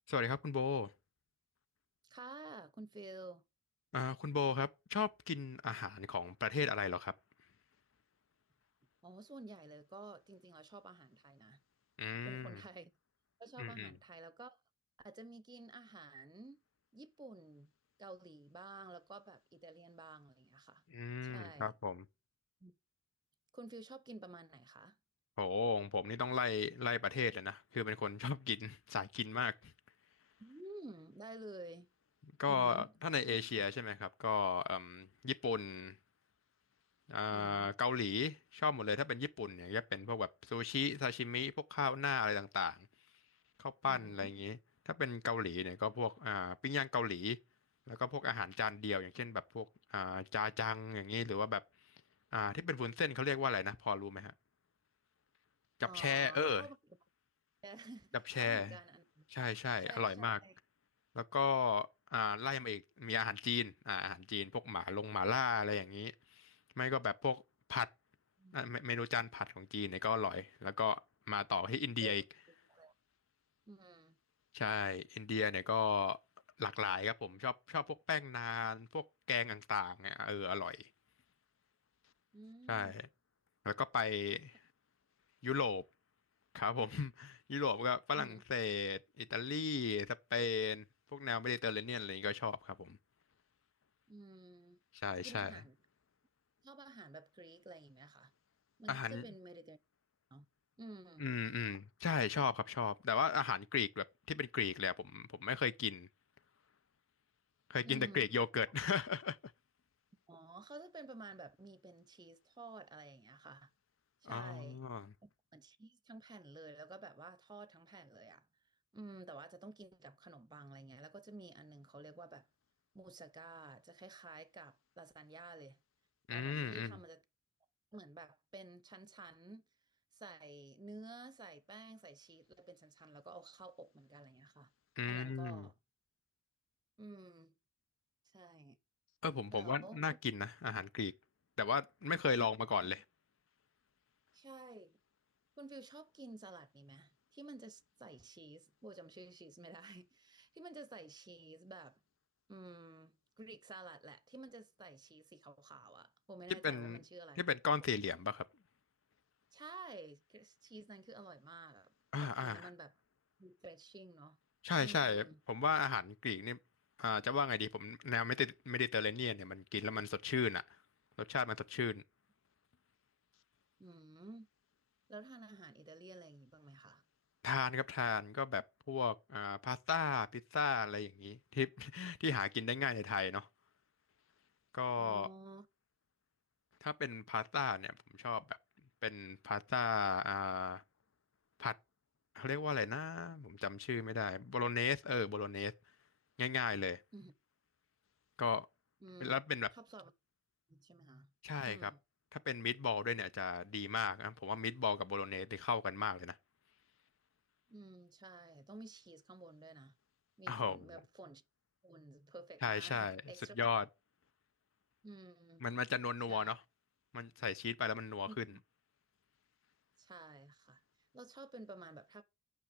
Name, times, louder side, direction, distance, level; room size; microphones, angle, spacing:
voice 1, 0.1-0.9 3.9-7.1 12.0-12.6 13.6-13.9 20.9-22.0 25.4-29.7 32.4-35.9 37.1-42.8 43.6-44.6 44.9-47.4 47.9-49.7 49.9-51.6 52.3-54.3 55.9-56.7 58.3-58.8 59.3-60.4 61.1-66.1 66.8-67.4 67.7-67.9 68.5-71.0 71.3-72.2 74.5-76.2 76.6-79.0 79.3-80.9 82.7-83.0 83.7-84.5 85.4-85.8 86.5-90.8 91.1-93.0 95.0-95.5 98.9-99.2 101.2-106.1 107.7-109.4 114.2-115.1 126.3-127.0 135.0-135.7 139.2-141.1 141.6-143.0 156.6-157.0 157.4-158.4 162.1-162.7 164.6-166.6 167.0-170.6 171.3-172.0 177.4-178.6 178.9-183.5 184.7-185.3 186.8-188.4 189.0-190.8 191.6-191.7 192.4-195.7 196.4-197.0 198.4-198.7 199.2-199.7 201.4-201.9 202.3-206.4 210.5-210.9 212.6-213.2 213.6-213.8 215.6-216.6 217.1-218.4, left 6 dB, 80° left, 0.6 m, -36 dB
voice 2, 2.0-3.4 9.0-11.6 12.2-12.9 13.4-14.6 15.0-16.6 16.9-17.7 18.0-20.8 21.2-21.7 22.6-22.7 23.5-25.0 30.4-31.9 32.4-32.9 33.3-33.4 37.3-37.7 43.9-44.3 55.8-56.8 57.6-59.2 59.8-60.5 68.4-68.6 72.0-72.2 72.7-72.9 73.7-74.2 82.3-83.1 88.2-88.4 94.1-94.8 95.2-95.8 96.6-98.3 98.8-99.8 100.3-100.5 100.8-101.3 107.8-108.3 110.3-113.7 114.2-114.8 115.2-118.5 118.9-122.5 122.9-125.8 126.3-127.2 127.9-129.6 130.1-134.7 135.1-135.7 137.0-137.5 138.3-138.8 139.5-140.2 142.4-142.5 142.8-142.9 144.3-145.0 145.6-152.0 152.5-157.4 159.5-161.9 162.2-162.9 163.4-164.4 164.8-165.4 173.8-174.5 175.1-177.0 185.0-185.7 197.1-197.3 199.0-199.3 199.7-200.1 200.7-201.3 201.7-202.0 207.7-209.9 210.4-211.4 211.8-213.6 215.0-215.6 216.3-216.5 218.3-218.6 220.0-220.8 221.1-222.2, right 2 dB, 20° right, 0.6 m, -53 dB
8.7 x 5.7 x 5.0 m
head